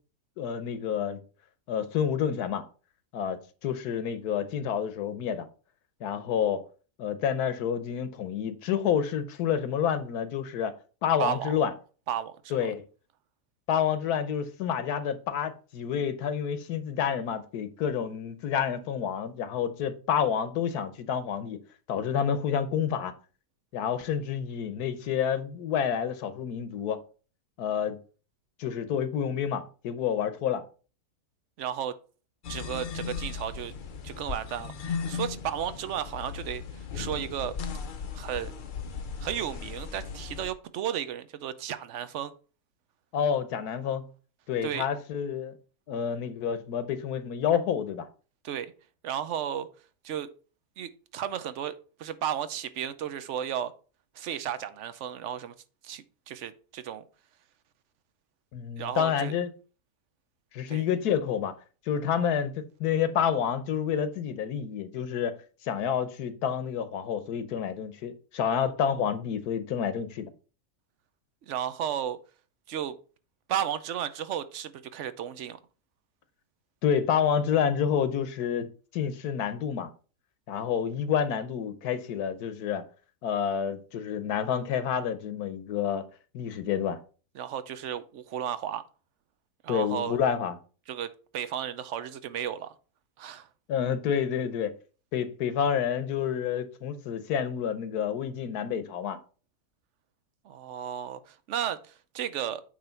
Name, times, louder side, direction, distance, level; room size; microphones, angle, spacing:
voice 1, 0.4-1.2 1.7-2.6 3.1-5.5 6.0-6.6 7.0-10.7 11.0-11.7 12.5-12.8 13.7-21.6 21.9-23.1 23.7-27.0 27.6-28.0 28.6-30.6 43.1-44.0 44.5-45.5 45.9-48.1 58.5-59.5 60.5-61.5 61.9-65.4 65.6-70.3 76.8-79.9 80.5-82.8 83.2-86.1 86.3-87.0 89.7-90.6 93.7-94.7 95.1-99.2, left 8 dB, 80° left, 1.3 m, -29 dB
voice 2, 11.2-11.6 12.1-12.6 31.6-32.0 32.5-33.7 34.0-37.6 38.1-38.5 39.2-42.3 44.6-44.9 48.4-48.7 49.0-49.7 50.0-50.3 50.8-51.7 52.0-53.7 54.1-55.5 55.8-57.0 58.8-59.3 60.7-60.8 71.4-72.2 72.7-73.0 73.5-75.6 87.3-88.8 89.6-90.2 90.9-92.7 93.2-93.5 100.4-102.6, right 9 dB, 60° right, 0.8 m, -34 dB
sound 1, 32.4-40.5, left 6 dB, 60° left, 0.5 m, -37 dB
8.8 x 3.2 x 5.7 m
omnidirectional pair, 1.6 m